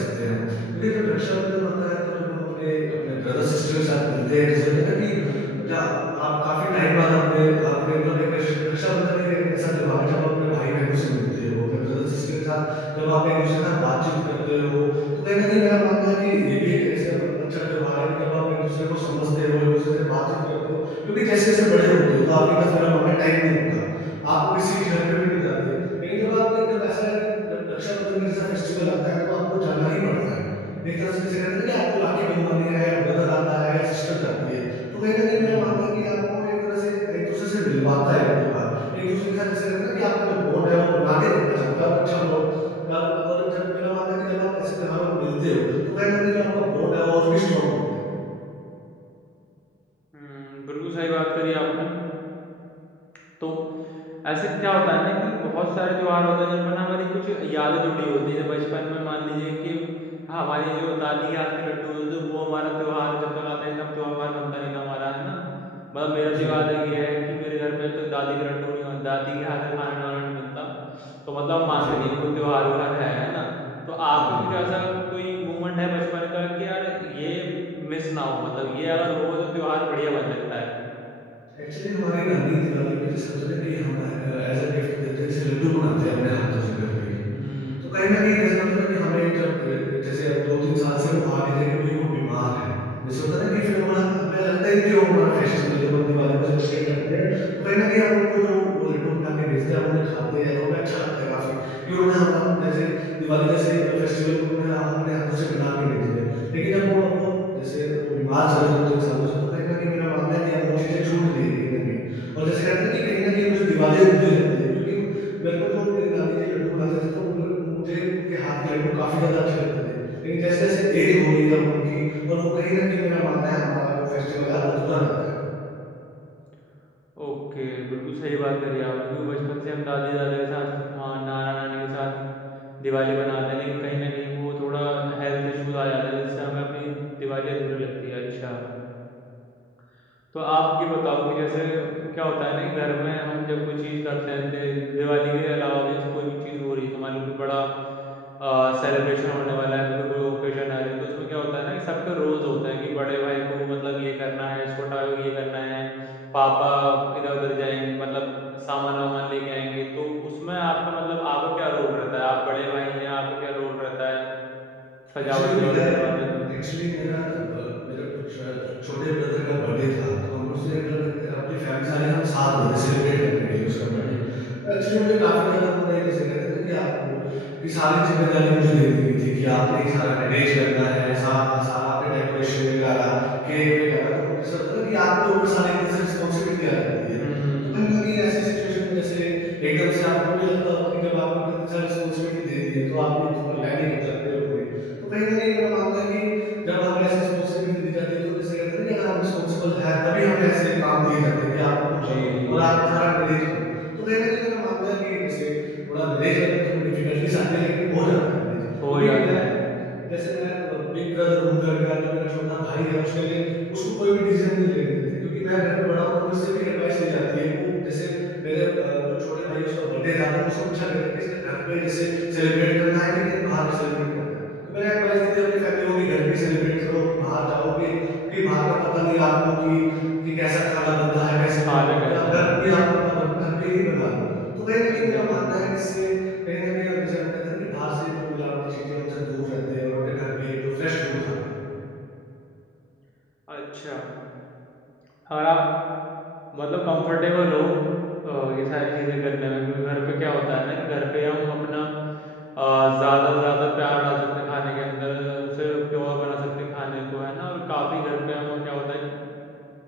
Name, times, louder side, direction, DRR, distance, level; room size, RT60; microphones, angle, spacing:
voice 1, 0.0-25.7 26.0-30.4 30.8-48.0 66.3-66.5 71.7-72.0 74.2-74.4 81.5-92.7 93.0-119.9 120.2-125.3 165.3-165.9 166.5-187.2 187.7-203.6 204.0-205.5 205.9-208.6 208.9-209.5 210.0-218.1 218.4-224.4 224.7-234.2 234.6-241.6, equal, 85° left, -13 dB, 1.1 m, -22 dB
voice 2, 5.1-5.7 24.8-24.9 35.3-35.8 50.1-51.9 53.4-53.6 54.2-59.9 60.3-65.4 65.9-70.7 71.0-73.5 73.9-80.7 87.3-87.9 96.6-96.7 127.2-132.1 132.8-138.7 140.3-147.7 148.4-158.2 158.7-164.2 165.1-166.5 173.9-174.4 179.7-179.8 187.1-188.2 193.4-193.9 201.9-202.8 208.8-209.6 231.7-232.5 234.9-235.6 243.5-244.1 245.3-245.6 246.5-247.9 248.2-251.9 252.2-252.3 252.6-259.1, equal, 10° left, -4 dB, 0.4 m, -25 dB
5.6 x 2.1 x 2.7 m, 2.6 s
head